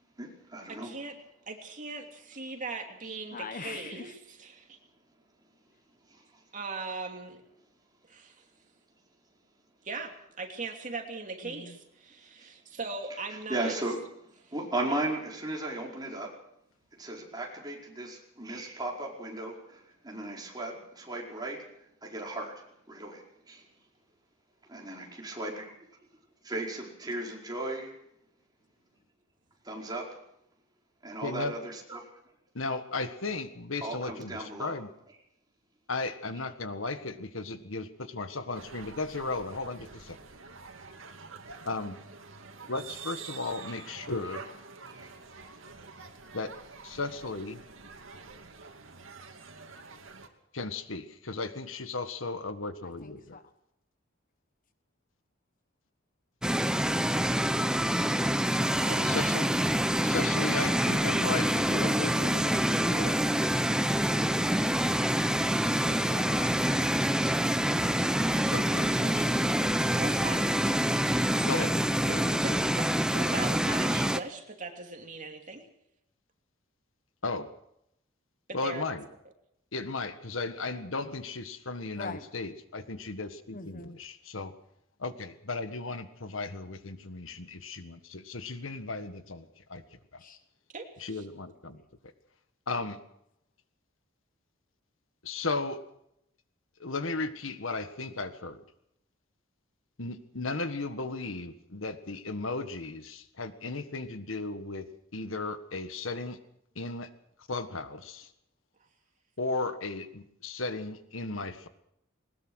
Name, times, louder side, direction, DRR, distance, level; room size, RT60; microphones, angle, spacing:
voice 1, 0.2-0.9 6.1-6.2 12.4-12.5 13.5-14.0 14.5-16.3 17.0-21.6 22.0-22.5 22.9-23.6 24.7-25.7 26.4-27.9 29.6-30.2 31.0-32.1 33.8-34.7 44.9-45.1, right 2 dB, 20° right, -1 dB, 4.9 m, -36 dB
voice 2, 0.7-1.2 1.5-4.8 6.5-7.4 8.1-8.4 9.8-13.7 58.8-59.2 69.9-70.7 72.3-75.6 78.6-78.8 90.7-91.1, right 3 dB, 40° right, 3 dB, 2.9 m, -39 dB
voice 3, 3.3-4.1 11.4-11.8 52.8-53.4 65.8-66.9 82.0-82.2 83.5-84.0 90.2-90.4, left 4 dB, 45° left, 10 dB, 1.2 m, -42 dB
voice 4, 31.2-31.5 32.5-34.9 35.9-40.2 41.6-42.0 42.7-44.5 46.3-46.5 46.8-47.6 50.5-53.4 59.0-59.4 60.0-63.2 68.5-70.0 71.5-71.8 72.1-72.6 77.2-77.5 78.5-79.0 79.7-84.5 85.0-89.8 90.1-90.2 91.0-92.1 92.7-93.0 95.2-95.8 96.8-98.6 100.0-106.4 106.7-107.1 107.5-108.3 109.4-111.7, left 3 dB, 80° left, 10 dB, 1.6 m, -35 dB
sound 1, 38.5-50.3, right 5 dB, 80° right, 2.5 m, -47 dB
sound 2, 56.4-74.2, equal, 5° right, 0.7 m, -26 dB
21.0 x 19.5 x 6.3 m, 0.77 s
head